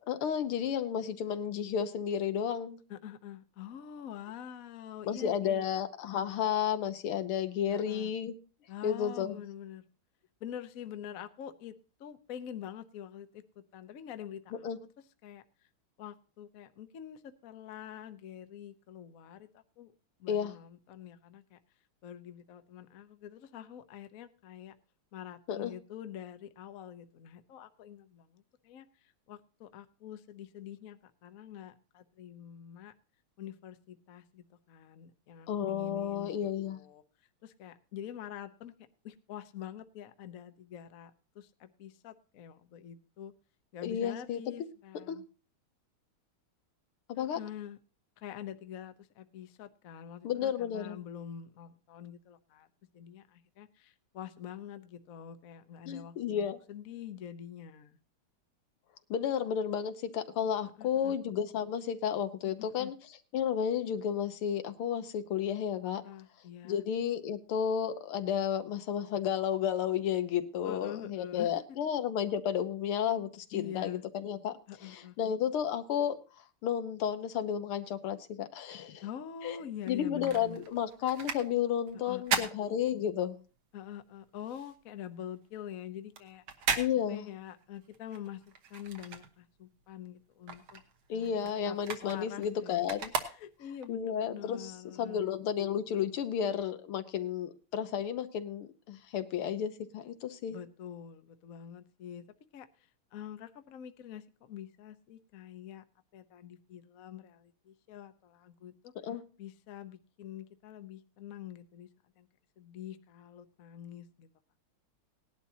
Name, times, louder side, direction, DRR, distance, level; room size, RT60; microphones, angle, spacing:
voice 1, 0.1-2.8 5.1-8.3 8.8-9.4 14.6-14.8 20.3-20.5 25.5-25.7 35.5-36.8 43.8-44.4 45.1-45.2 47.1-47.4 50.2-51.0 55.9-56.6 59.1-63.0 63.3-66.0 66.6-74.6 74.8-76.2 76.6-79.0 79.4-79.6 79.9-83.4 86.8-87.3 91.1-93.1 93.9-100.6 109.0-109.2, left 9 dB, 80° left, 10 dB, 1.9 m, -32 dB
voice 2, 2.9-5.7 7.7-8.1 8.7-9.8 10.4-14.7 15.2-15.4 16.0-19.9 20.2-21.6 22.0-24.7 25.1-32.9 33.4-37.0 37.4-38.7 39.0-43.3 43.7-45.2 47.1-47.8 48.2-52.7 52.9-58.0 60.6-61.2 62.6-62.9 66.0-66.8 70.6-71.5 73.5-74.0 74.7-75.2 79.0-80.7 82.0-82.5 83.7-86.4 87.1-88.4 88.7-90.8 91.1-92.9 93.2-95.2 100.5-102.2 102.5-105.8 106.1-108.9 109.4-111.9 112.2-112.3 112.6-114.3, left 10 dB, 55° left, 9 dB, 1.0 m, -46 dB
sound 1, 79.8-83.5 83.8-89.8 90.1-93.9 94.4-94.5, right 6 dB, 70° right, 2.0 m, -38 dB
18.5 x 11.0 x 2.8 m, 0.35 s
omnidirectional pair, 2.4 m